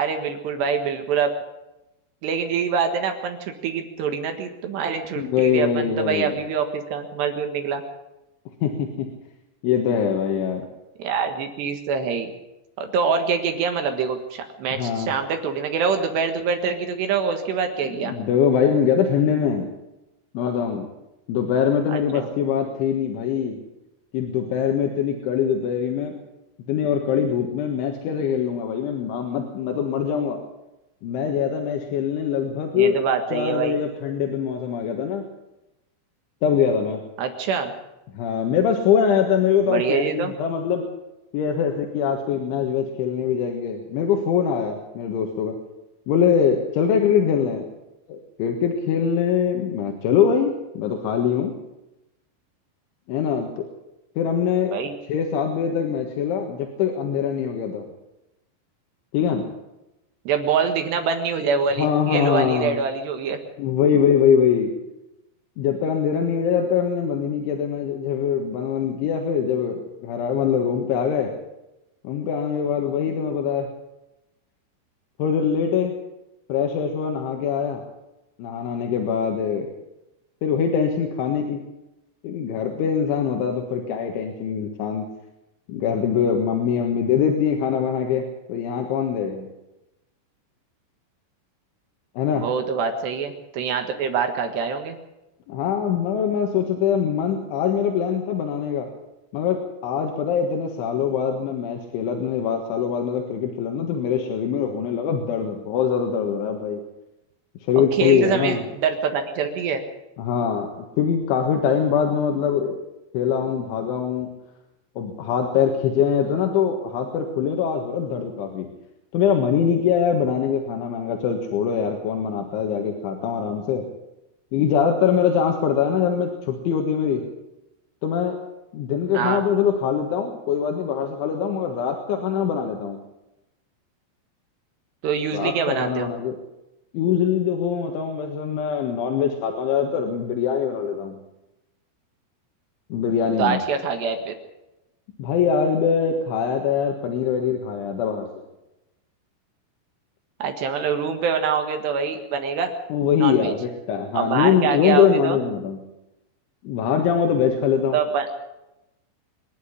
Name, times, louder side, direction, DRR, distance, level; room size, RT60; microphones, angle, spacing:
voice 1, 0.0-1.4 2.2-7.8 11.0-12.3 12.8-18.2 21.9-22.3 32.8-33.8 37.2-37.7 39.7-40.3 54.7-55.0 60.3-63.4 92.4-95.0 107.9-109.9 129.1-129.4 135.0-136.1 143.4-144.3 150.4-152.7 153.2-153.5 154.1-155.4 157.9-158.3, right 6 dB, 70° right, 6 dB, 3.6 m, -25 dB
voice 2, 5.2-6.4 8.6-9.1 9.6-10.7 14.7-15.1 18.0-19.7 20.3-20.9 21.3-23.6 24.1-26.2 26.7-30.4 31.0-33.0 33.3-35.3 36.4-37.0 38.1-40.8 41.3-45.6 46.1-47.7 48.1-51.5 53.1-53.7 54.2-54.8 55.1-57.9 59.1-59.5 61.8-62.8 63.6-64.7 65.6-71.3 72.0-73.7 75.2-75.9 76.5-77.8 78.4-79.7 80.4-81.6 82.2-85.1 85.7-89.5 92.2-92.5 95.5-98.9 99.3-106.8 107.7-108.6 110.2-112.8 113.1-114.3 115.0-118.7 119.1-123.9 124.5-127.2 128.0-128.4 128.7-133.0 135.3-136.4 136.9-141.2 142.9-143.6 145.2-148.3 152.9-155.8 156.6-158.0, left 7 dB, 85° left, 3 dB, 4.1 m, -23 dB
24.5 x 11.0 x 10.0 m, 0.95 s
omnidirectional pair, 5.3 m